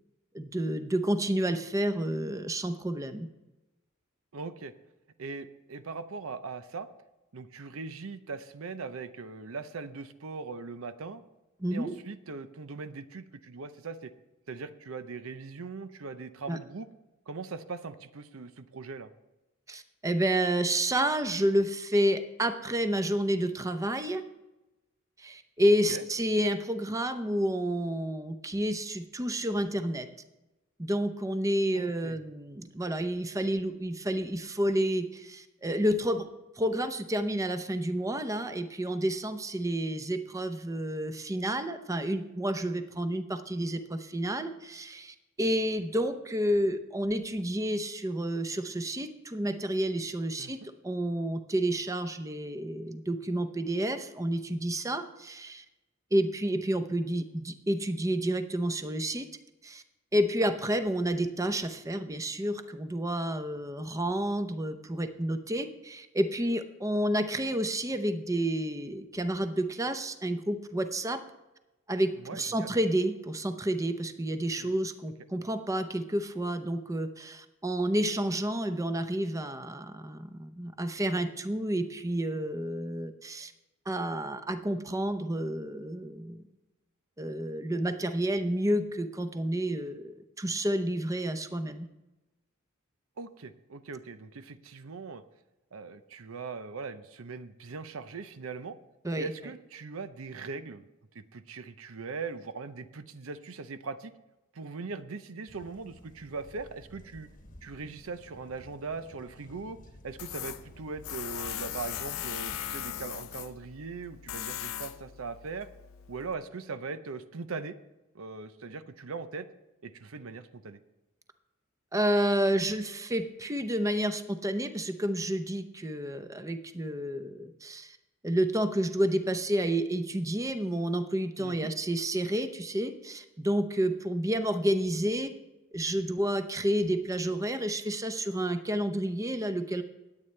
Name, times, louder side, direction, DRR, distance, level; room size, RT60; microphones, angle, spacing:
voice 1, 0.3-3.3 11.6-11.9 16.5-16.6 19.7-24.2 25.2-30.1 30.8-36.3 36.6-55.6 56.1-59.3 59.6-59.8 60.1-71.2 71.9-83.5 83.9-86.4 87.2-91.9 99.0-99.3 121.9-128.0 128.2-135.3 135.7-139.8, right 1 dB, 15° right, 8 dB, 0.7 m, -30 dB
voice 2, 4.3-4.7 5.2-6.9 7.3-11.2 11.7-14.1 14.5-16.9 17.3-19.1 25.9-26.0 31.7-32.2 50.4-50.7 72.1-72.7 74.6-74.7 93.2-95.2 95.7-98.8 99.2-100.9 101.1-104.1 104.5-107.3 107.6-109.8 110.0-115.7 116.1-117.7 118.1-119.5 119.8-120.8 131.4-131.7, right 4 dB, 90° right, 11 dB, 0.7 m, -40 dB
sound 1, 105.5-113.1, left 1 dB, 40° left, 1.1 m, -52 dB
Tools, 110.2-116.3, left 11 dB, 80° left, 0.6 m, -39 dB
20.5 x 8.7 x 3.3 m, 1.0 s
head